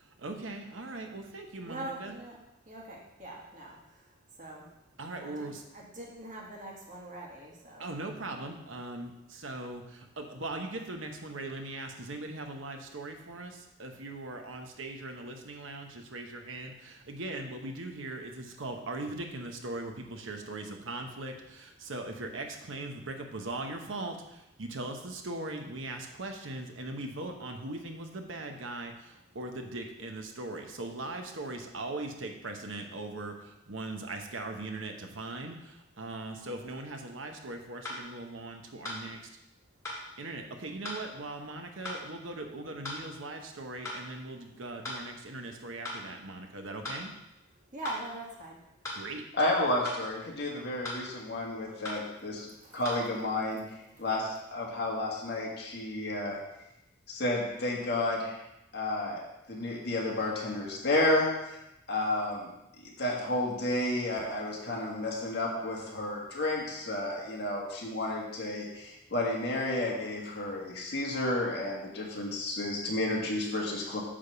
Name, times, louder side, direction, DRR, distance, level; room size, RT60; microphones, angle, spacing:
voice 1, 0.2-2.2 5.0-5.6 7.8-39.2 40.2-47.1 48.9-49.2, right 2 dB, 80° right, 4 dB, 1.0 m, -40 dB
voice 2, 1.6-2.4 2.7-4.1 4.4-4.7 5.1-7.9 47.7-48.6 52.6-52.8 54.0-54.1, right 1 dB, 40° right, -2 dB, 1.7 m, -43 dB
sound 1, 37.8-38.0 38.8-39.0 39.8-40.0 40.8-41.0 41.8-42.0 42.8-43.0 43.8-44.0 44.8-45.0 45.8-46.0 46.8-47.0 47.8-48.0 48.8-49.0 49.8-50.0 50.8-51.0 51.8-52.0 52.8-52.9, left 1 dB, 15° left, 2.4 m, -37 dB
voice 3, 49.3-56.4 57.1-58.4 58.7-59.2 59.5-61.6 61.9-62.5 62.8-74.0, left 2 dB, 55° left, -2 dB, 1.8 m, -31 dB
8.7 x 3.6 x 6.8 m, 0.88 s
head